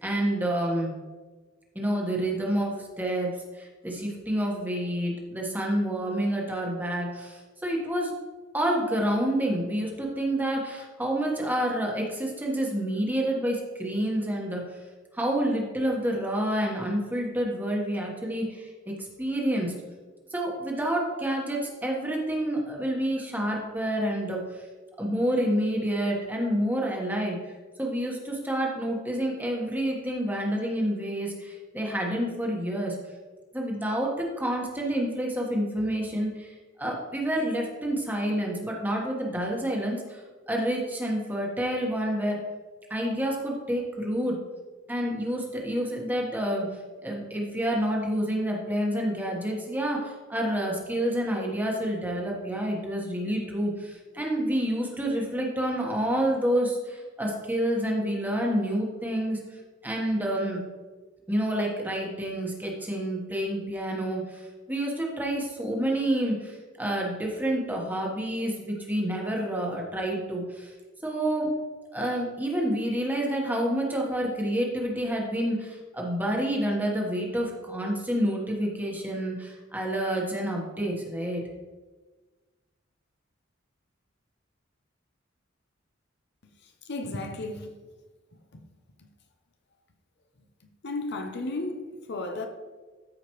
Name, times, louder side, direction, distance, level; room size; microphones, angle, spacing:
voice 1, 0.0-0.9 1.7-8.1 8.5-14.6 15.1-19.7 20.3-24.6 25.0-27.5 27.8-33.0 33.5-42.4 42.9-44.4 44.9-46.7 47.0-59.4 59.8-60.6 61.3-70.7 71.0-71.5 71.9-81.4, right 1 dB, 10° right, 1.4 m, -28 dB
voice 2, 86.4-87.8 88.3-88.6 89.0-89.1 90.8-92.5, left 2 dB, 55° left, 0.7 m, -35 dB
13.0 x 5.0 x 3.1 m
head